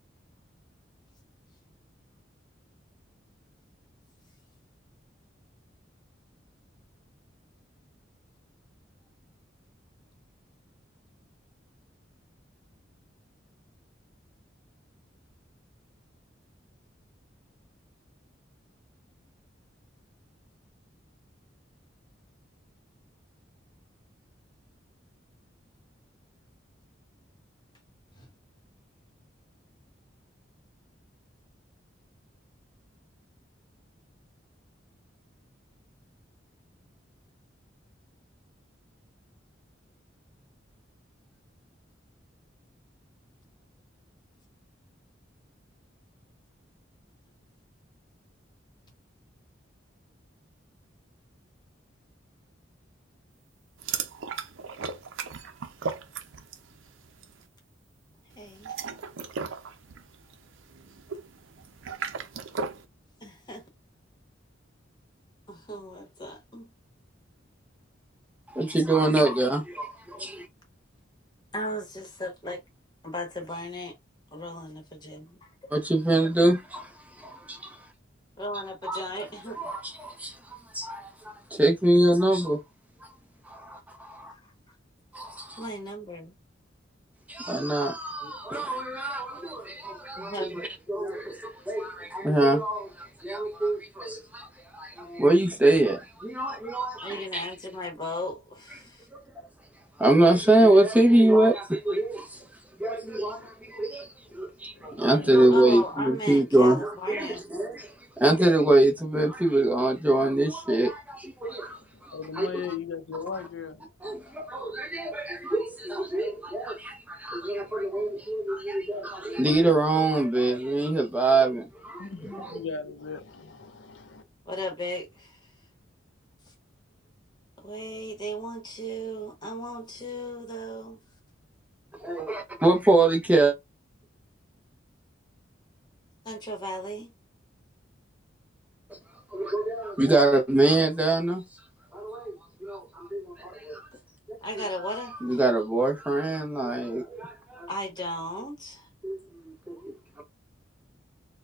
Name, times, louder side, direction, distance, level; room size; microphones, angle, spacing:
sound 1, 53.8-56.7 57.0-57.3 58.5-62.9, right 5 dB, 85° right, 0.5 m, -36 dB
voice 1, 58.3-58.7 63.2-63.7 65.5-66.7 71.5-72.6 73.0-73.9 74.3-75.5 78.4-79.7 84.3-84.5 85.6-86.3 88.2-88.3 90.2-90.6 97.0-99.1 105.5-107.5 122.2-122.4 124.5-125.4 126.5-126.6 127.6-131.0 136.2-137.1 144.4-145.4 147.7-148.9, equal, 20° left, 1.1 m, -36 dB
voice 2, 68.5-70.5 75.7-76.9 77.2-77.8 78.8-79.1 79.5-82.6 83.4-84.3 85.1-85.7 87.3-94.5 94.7-97.5 99.1-99.2 100.0-102.4 102.8-107.9 108.2-112.5 114.0-122.0 122.3-122.6 132.0-133.5 138.9-139.0 139.3-141.5 141.9-142.3 142.6-143.9 144.3-144.4 145.2-147.7 149.0-150.2, right 2 dB, 10° right, 0.7 m, -24 dB
voice 3, 103.0-103.5 104.3-104.4 104.7-105.7 111.7-113.9 114.2-114.4 117.5-117.9 122.0-124.2, left 5 dB, 75° left, 0.7 m, -39 dB
4.3 x 2.3 x 2.4 m
head